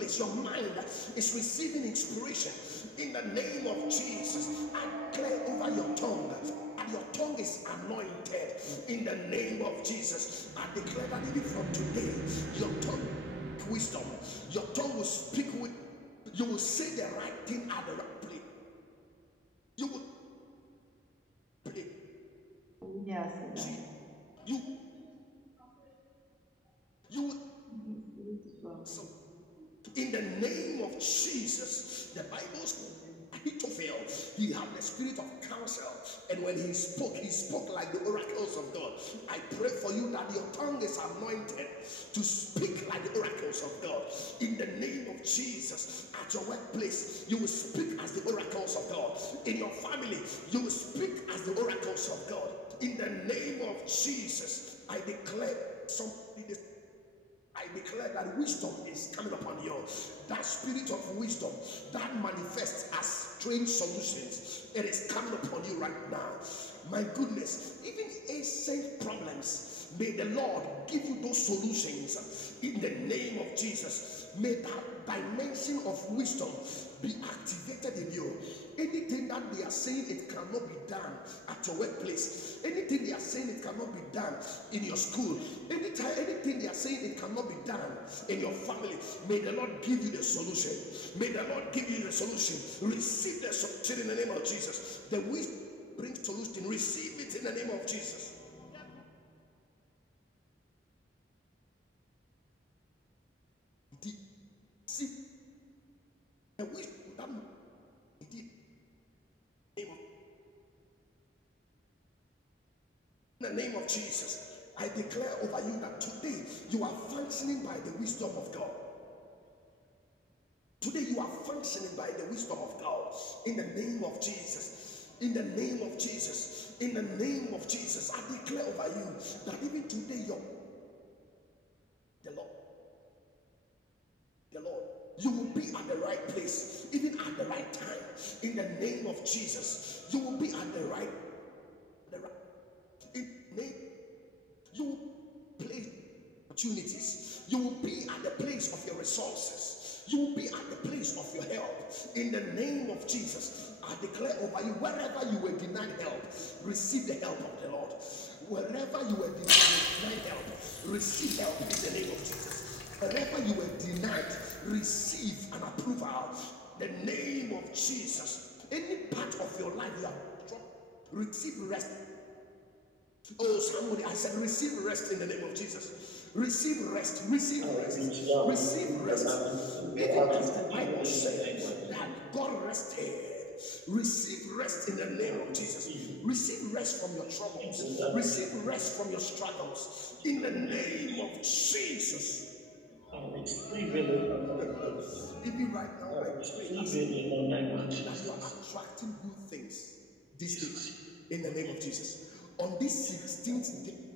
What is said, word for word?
Your mind is receiving inspiration in the name of Jesus. I declare over your tongue, your tongue is anointed in the name of Jesus. I declare that even from today, your tongue wisdom, your tongue will speak with, you will say the right thing at the right place. You will play. Yes. You you will so in the name of Jesus. The Bible says Ahithophel, he had the spirit of counsel, and when he spoke, he spoke like the oracles of God. I pray for you that your tongue is anointed to speak like the oracles of God. In the name of Jesus, at your workplace, you will speak as the oracles of God. In your family, you will speak as the oracles of God. In the name of Jesus, I declare something this. I declare that wisdom is coming upon you. That spirit of wisdom that manifests as strange solutions, it is coming upon you right now. My goodness, even ancient problems, may the Lord give you those solutions in the name of Jesus. May that dimension of wisdom be activated in you. Anything that they are saying it cannot be done at your workplace, anything they are saying it cannot be done in your school, anytime anything they are saying it cannot be done in your family, may the Lord give you the solution. May the Lord give you the solution. Receive the solution in the name of Jesus. The wisdom brings solution. Receive it in the name of Jesus. See, the wisdom that he did. In the name of Jesus, I declare over you that today you are functioning by the wisdom of God. Today you are functioning by the wisdom of God. In the name of Jesus. In the name of Jesus. In the name of Jesus, I declare over you that even today your the Lord. The Lord. You will be at the right place, even at the right time. In the name of Jesus, you will be at the right, the right. In the name, you will place opportunities. You will be at the place of your resources. You will be at the place of your help. In the name of Jesus, I declare over you, wherever you were denied help, receive the help of the Lord. Wherever you were denied help, receive help in the name of Jesus. Wherever you were denied, receive an approval. The name of Jesus. Any part of your life you have receive rest. Oh, somebody, I said receive rest in the name of Jesus. Receive rest, receive rest, receive rest. Even as the Bible said that God rested. Receive rest in the name of Jesus. Receive rest from your troubles. Receive rest from your struggles. In the name of Jesus. Even right now, I pray that you are attracting good things this day in the name of Jesus. On this sixteenth day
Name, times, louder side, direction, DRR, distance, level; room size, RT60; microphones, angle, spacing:
voice 1, 0.0-6.5 6.8-13.1 13.6-15.7 16.3-18.4 19.8-20.0 21.6-21.8 23.6-23.8 24.4-24.6 27.0-27.3 28.8-29.0 29.8-32.7 33.3-55.6 55.9-56.1 56.4-56.6 57.5-95.5 96.0-99.0 103.9-104.1 104.9-105.1 106.6-107.4 108.2-108.4 109.8-110.0 113.4-118.9 120.8-130.5 132.2-132.4 134.5-134.8 135.2-141.1 142.1-142.3 143.0-143.2 143.5-143.7 144.7-145.0 145.6-145.9 146.5-170.6 171.1-171.8 173.2-197.0 198.0-199.9 200.4-200.8 201.3-203.9, left 2 dB, 30° left, 3 dB, 0.5 m, -36 dB
sound 1, 3.4-7.8 10.4-15.3, right 1 dB, 70° right, 0.7 m, -40 dB
voice 2, 22.8-23.8 25.6-25.9 27.7-29.1 29.6-29.7 32.8-33.3, equal, 10° right, -2 dB, 1.0 m, -43 dB
sound 2, 159.1-165.2, left 4 dB, 70° left, 1.0 m, -33 dB
voice 3, 177.6-179.4 179.7-180.3 180.7-182.1 185.2-185.4 185.8-186.1 187.8-188.2 190.4-190.8 192.1-192.2 193.1-194.9 196.1-196.2 196.7-198.1 200.5-200.9 203.5-203.6, right 1 dB, 55° right, 0 dB, 1.3 m, -34 dB
17.0 x 7.5 x 2.5 m, 2.5 s
head